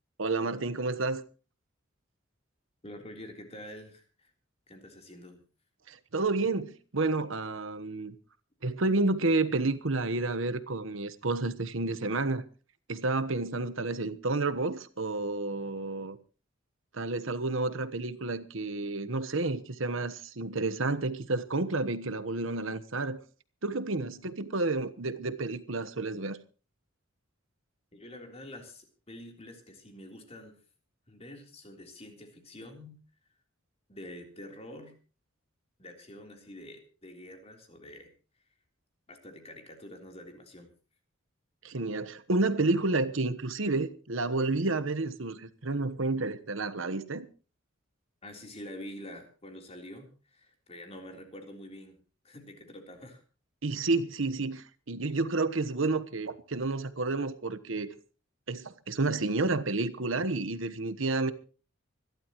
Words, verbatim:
Hola Martín, ¿cómo estás? Hola Roger, ¿qué tal? ¿Qué andas haciendo? ¿Todo bien? Bueno, am, estoy viendo qué película ir a ver con mi esposa este fin de semana. Estaba pensando tal vez en Thunderbolts o tal vez alguna otra película que, no sé, que sea más interesante, quizás Cónclave, que la volvieron a lanzar. ¿Tú qué opinas? ¿Qué tipo de, de, de películas sueles ver? Yo la verdad las películas que sí me gustan ver son de ciencia ficción, de terror, de acción así de, de guerras o de hasta de caricaturas, no de animación. Genial. Una película que inclusive la volví a ver en su estreno fue Interestelar, ¿la viste? Ah, sí, sí la vi la, cuando salió, pero ya no me recuerdo muy bien de qué trataba. Y sí, sí, sí. Y yo, yo creo que es bueno que, que no nos acordemos porque es, es una señora película y, y definitivamente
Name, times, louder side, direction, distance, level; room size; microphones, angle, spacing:
voice 1, 0.2-1.2 5.9-8.1 8.6-12.4 12.9-16.2 16.9-23.2 23.6-26.4 41.6-47.3 53.6-57.9 58.5-61.3, right 3 dB, 70° right, 1.2 m, -30 dB
voice 2, 2.8-4.3 4.7-5.4 27.9-30.6 31.1-33.0 33.9-34.9 35.8-38.1 39.1-40.7 48.2-52.0 52.2-53.2, left 1 dB, 30° left, 3.6 m, -47 dB
25.0 x 12.5 x 3.0 m
head